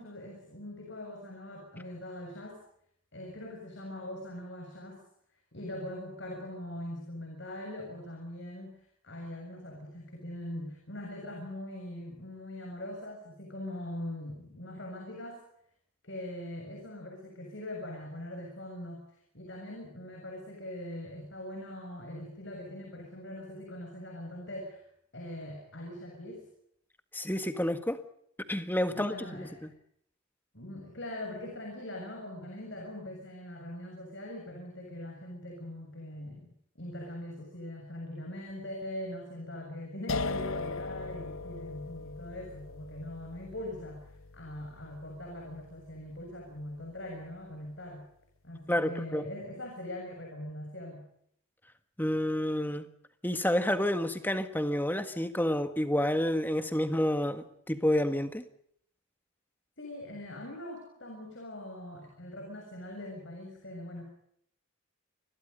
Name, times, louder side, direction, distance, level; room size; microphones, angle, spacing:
voice 1, 0.0-2.6 3.1-5.1 5.5-15.4 16.0-24.8 25.1-26.5 28.9-29.7 30.5-48.1 48.4-51.1 59.8-64.0, left 1 dB, 55° left, 7.1 m, -42 dB
voice 2, 27.1-28.0 28.5-29.7 48.7-49.2 52.0-52.8 53.2-58.4, left 1 dB, 10° left, 1.7 m, -29 dB
sound 1, 40.1-47.0, left 3 dB, 75° left, 0.8 m, -40 dB
29.0 x 22.5 x 5.4 m
head